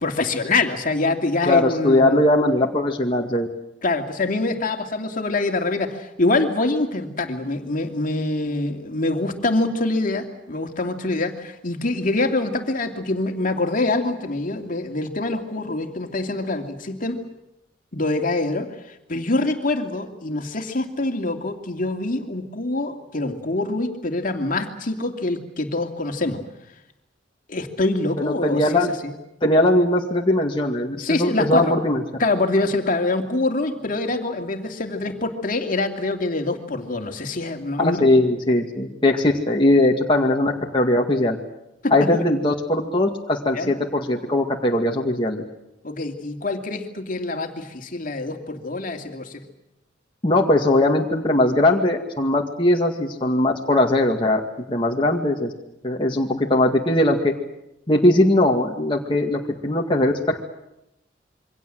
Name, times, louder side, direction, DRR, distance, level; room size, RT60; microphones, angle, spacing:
voice 1, 0.0-2.2 3.8-17.2 17.9-18.7 19.1-26.4 27.5-29.1 31.0-31.7 32.2-38.0 41.8-42.2 43.5-43.7 45.8-49.5, left 2 dB, 45° left, 4 dB, 2.6 m, -25 dB
voice 2, 1.5-3.5 28.2-28.9 29.4-32.0 37.8-41.4 41.9-45.4 50.2-54.4 54.7-55.5 55.8-57.3 57.9-60.1, left 1 dB, 25° left, 0 dB, 2.1 m, -20 dB
27.5 x 24.0 x 7.8 m, 0.87 s
head